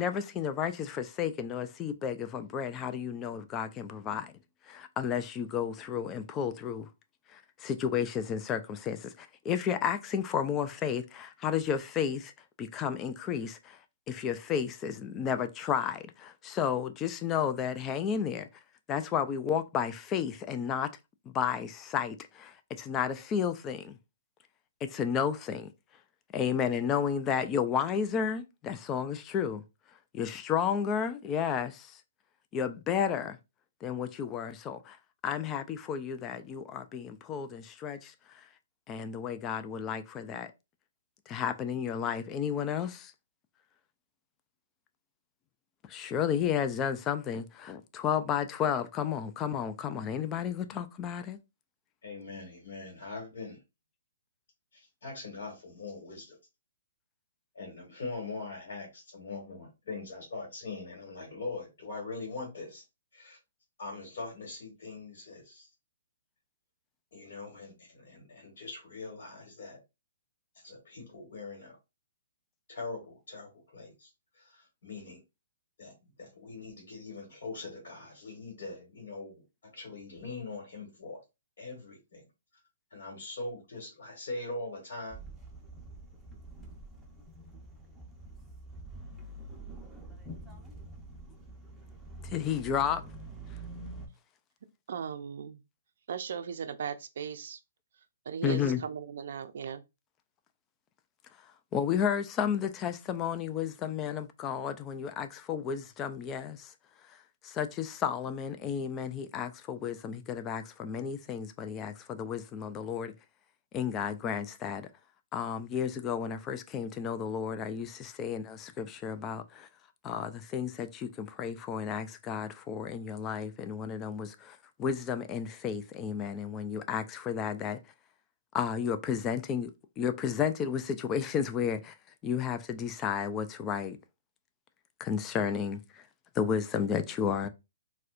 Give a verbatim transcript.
Never seen the righteous forsaken nor a seed begging for bread. How do you know if God can provide? Unless you go through and pull through situations and circumstances. If you're asking for more faith, how does your faith become increased if your faith is never tried? So just know that, hang in there. That's why we walk by faith and not by sight. It's not a feel thing. It's a know thing. Amen. And knowing that you're wiser, that song is true. You're stronger, yes. You're better than what you were. So I'm happy for you that you are being pulled and stretched and the way God would like for that to happen in your life. Anyone else? Surely he has done something. twelve by twelve. Come on, come on, come on. Anybody go talk about it? Amen, amen. I've been asking God for more wisdom. And the more and more I ask, the more and more things I start seeing. And I'm like, Lord, do I really want this? I'm starting to see things as, you know, and, and, and, and just realize that as a people, we're in a terrible, terrible place. Meaning that that we need to get even closer to God. We need to, you know, actually lean on him for everything. And I'm so just, I say it all the time. Did he drop? Um, not sure if he's in a bad space, but he is Mm-hmm. coming in and out. Yeah. Well, we heard some of the testimony, wisdom, man of God. When you ask for wisdom, yes. Such as Solomon, amen. He asked for wisdom. He could have asked for many things, but he asked for the wisdom of the Lord, and God grants that. Um, years ago, when I first came to know the Lord, I used to say in a scripture about uh, the things that you can pray for and ask God for in your life, and one of them was wisdom and faith, amen. And when you ask for that, that uh, you're presenting, you're presented with situations where you have to decide what's right concerning the wisdom that you are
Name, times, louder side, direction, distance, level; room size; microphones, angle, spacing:
voice 1, 0.0-4.3 4.7-6.9 7.3-12.3 12.6-13.8 14.1-18.5 18.9-20.9 21.3-24.0 24.8-25.7 26.3-29.6 30.1-32.0 32.5-33.4 33.8-35.0 35.2-38.4 38.9-40.5 41.3-43.1 45.9-51.4 92.2-93.0 98.4-98.8 101.7-106.7 107.4-113.1 113.7-114.9 115.3-119.7 120.0-127.8 128.5-131.9 132.2-134.0 135.0-136.0 136.4-137.5, left 7 dB, 25° left, 0.4 m, -32 dB
voice 2, 52.0-53.6 54.7-56.4 57.5-62.8 63.1-63.4 63.8-65.7 67.1-69.8 70.5-71.8 72.7-75.2 75.8-75.9 76.2-81.2 81.6-82.2 82.9-85.2, left 3 dB, 65° left, 1.5 m, -42 dB
sound 1, 85.1-94.1, right 1 dB, ahead, 0.7 m, -46 dB
voice 3, 94.9-95.6 96.1-97.6 98.3-99.8, right 7 dB, 65° right, 0.5 m, -37 dB
4.2 x 2.2 x 2.4 m
hypercardioid pair, 140°, 0 cm